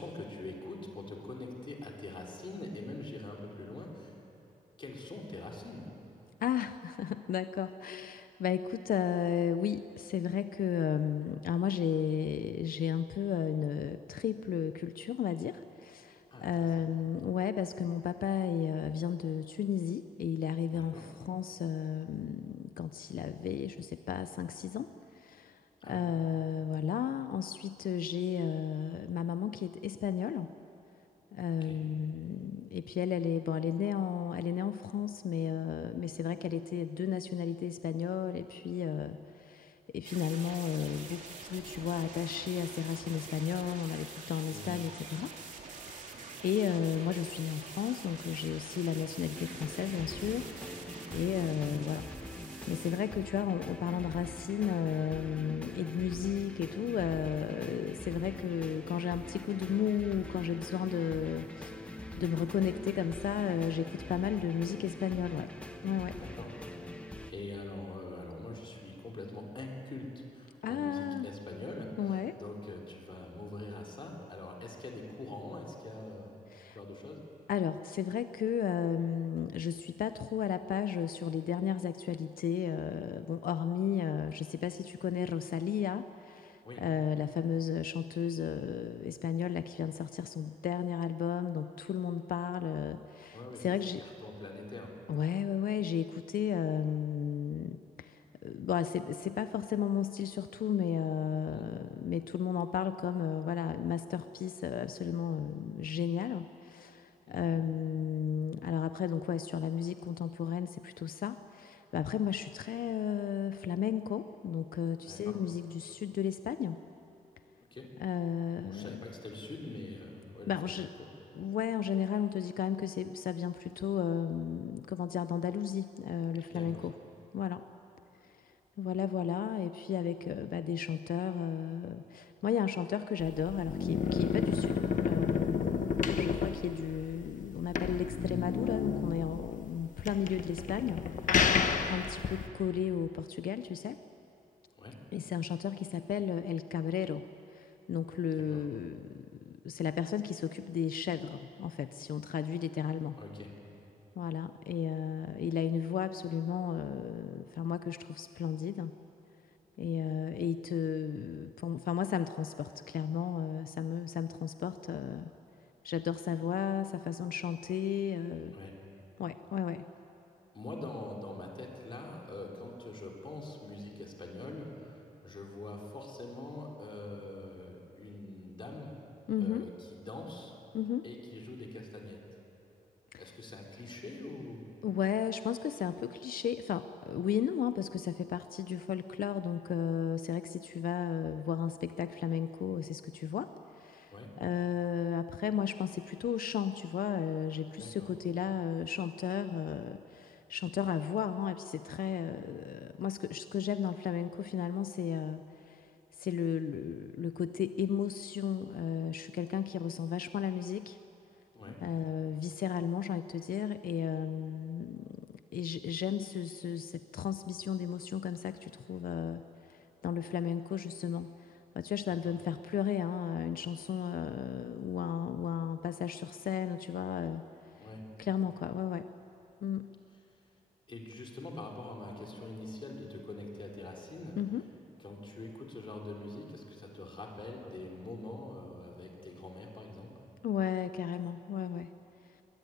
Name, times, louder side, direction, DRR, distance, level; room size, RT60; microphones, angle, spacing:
voice 1, 0.0-4.2 4.8-5.9 16.3-16.7 20.7-21.1 25.8-26.0 31.6-31.8 44.5-44.7 51.2-51.5 66.2-66.5 67.2-76.3 76.7-77.2 86.6-86.8 93.3-93.7 94.0-94.9 101.5-101.7 107.3-107.4 115.0-115.4 117.7-117.9 118.6-121.1 126.5-126.9 141.5-141.8 144.7-145.0 148.4-148.7 153.2-153.5 168.5-168.7 170.5-178.9 179.4-180.6 181.0-182.2 183.2-184.7 194.1-194.3 197.8-198.1 211.5-211.8 222.1-222.2 227.8-228.0 230.9-234.4 235.0-240.1, left 2 dB, 35° left, 0 dB, 3.8 m, -44 dB
voice 2, 6.4-30.5 31.3-45.3 45.9-46.2 46.4-65.5 65.8-66.2 70.6-71.3 72.0-72.4 76.5-76.8 77.5-94.0 95.1-116.8 118.0-119.0 120.5-120.9 121.3-126.9 127.3-127.6 128.2-128.3 128.8-141.0 141.9-144.0 145.1-147.3 147.5-153.2 154.2-158.9 159.8-165.3 165.8-168.6 169.2-169.8 179.3-179.7 180.7-181.0 183.1-183.3 184.8-205.9 206.2-211.0 211.8-227.4 227.7-227.9 228.2-229.1 229.6-229.9 234.4-234.6 240.4-241.9, left 9 dB, 85° left, 11 dB, 0.6 m, -34 dB
sound 1, 40.0-53.0, right 4 dB, 60° right, 3.0 m, -46 dB
sound 2, 49.3-67.3, left 1 dB, 10° left, 1.3 m, -44 dB
sound 3, 133.2-142.5, left 6 dB, 65° left, 1.2 m, -31 dB
22.5 x 21.5 x 9.4 m, 2.8 s
wide cardioid pair, 155°, 15 cm